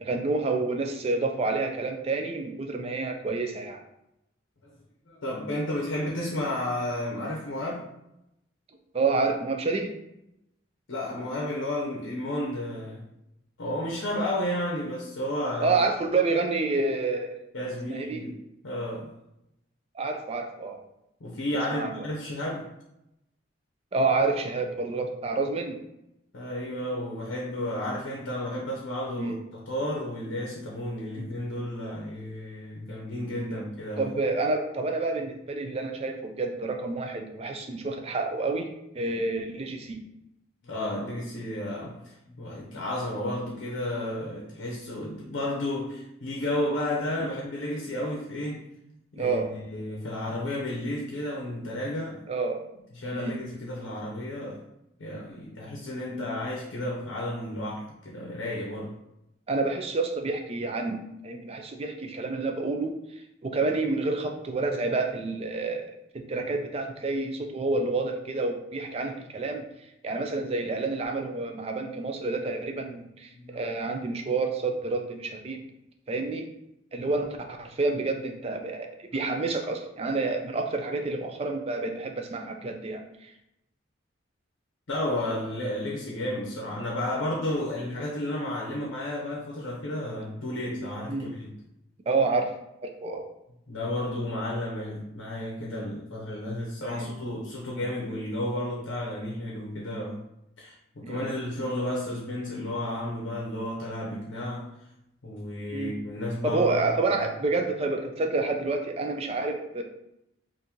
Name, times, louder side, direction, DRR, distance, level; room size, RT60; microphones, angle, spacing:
voice 1, 0.0-3.8 8.9-9.9 15.6-17.4 17.9-18.2 19.9-20.8 21.7-22.1 23.9-25.8 29.2-29.3 33.5-33.6 34.0-38.7 38.9-40.0 49.1-49.5 52.3-52.6 53.1-53.3 59.5-63.0 63.4-65.9 66.3-69.6 70.0-75.6 76.1-76.5 76.9-83.3 91.1-91.3 92.1-92.5 92.8-93.2 96.8-97.1 101.0-101.3 105.7-105.9 106.4-109.8, right 3 dB, 30° right, 4 dB, 0.3 m, -28 dB
voice 2, 5.1-7.8 10.9-13.0 13.6-15.8 17.5-19.1 21.2-22.7 26.3-34.1 40.6-48.6 49.1-52.2 52.9-54.6 55.0-58.9 73.3-73.6 84.9-91.5 93.7-100.2 100.6-104.7 105.2-106.7, left 1 dB, 75° left, -3 dB, 0.6 m, -32 dB
2.8 x 2.6 x 3.6 m, 0.84 s
head